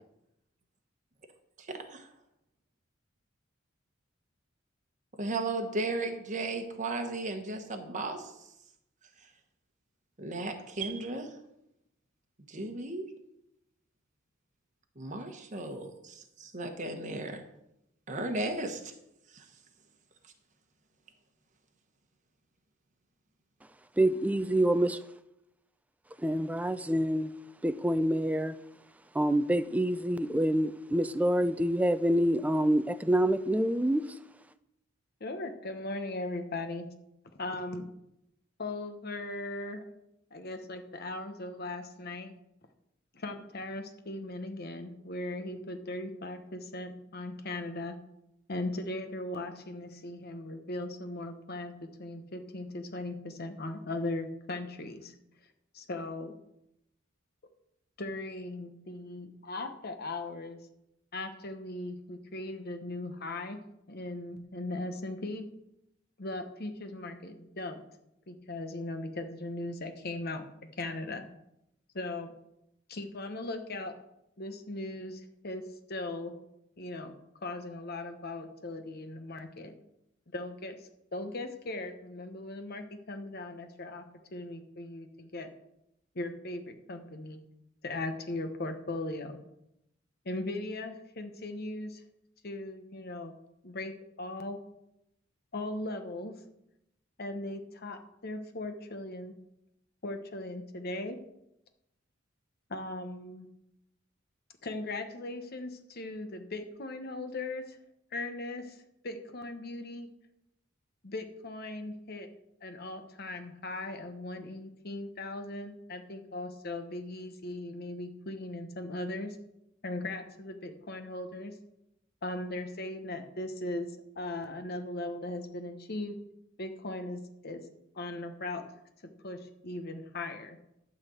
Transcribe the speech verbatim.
Yeah. Well, hello, Derek J, Quasi, and Just a Boss. Nat, Kendra, Juby, Marshall snuck in there. Ernest. Big Easy or Miss and Rising, Bitcoin Mayor, um, Big Easy and Miss Lori, do you have any um, economic news? Sure. Good morning, everybody. Um, over, I guess, like the hours of last night, Trump tariffs came in again, where he put thirty-five percent on Canada. And today they're watching to see him reveal some more plans between fifteen to twenty percent on other countries. So during the after hours, after we we created a new high in in the S and P, the futures market dumped because, you know, because of the news that came out for Canada. So keep on the lookout. This news is still, you know, causing a lot of volatility in the market. Don't get don't get scared. Remember, when the market comes down, that's your opportunity for you to get your favorite company to add to your portfolio. Nvidia continues to, you know, break all all levels, and they topped their four trillion, four trillion today. Um, congratulations to the Bitcoin holders, Ernest, Bitcoin Beauty. Bitcoin hit an all-time high of one hundred eighteen thousand. I think also Big Easy, maybe Queen, and some others. Congrats to the Bitcoin holders. Um, they're saying that this is uh, another level that has been achieved. Bitcoin is is on the route to push even higher.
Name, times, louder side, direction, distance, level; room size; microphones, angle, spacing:
voice 1, 1.6-2.1 5.1-8.3 10.2-11.3 12.5-13.1 15.0-15.9 16.4-17.4 18.1-18.9 19.3-19.4, right 2 dB, 40° right, 1.3 m, -35 dB
voice 2, 24.0-25.0 26.2-27.3 27.6-28.6 29.1-34.0, right 1 dB, 5° right, 0.4 m, -26 dB
voice 3, 35.2-36.9 37.3-37.9 38.6-39.8 40.3-42.3 43.1-48.0 48.5-55.1 55.7-56.3 58.0-60.6 61.1-63.6 63.9-65.5 66.2-67.8 68.3-70.5 70.8-71.3 71.9-72.3 72.9-73.9 74.4-75.6 75.9-76.3 76.8-77.1 77.4-79.7 80.3-84.1 84.3-85.5 86.1-87.4 87.8-89.4 90.2-92.0 92.4-93.3 93.6-94.6 95.5-96.4 97.2-99.3 100.0-101.2 102.7-103.5 104.6-107.8 108.1-110.1 111.0-112.3 112.6-119.4 119.8-121.5 122.2-126.2 126.6-127.6 127.9-128.7 129.2-130.6, left 2 dB, 50° left, 1.1 m, -38 dB
12.0 x 4.1 x 7.9 m
head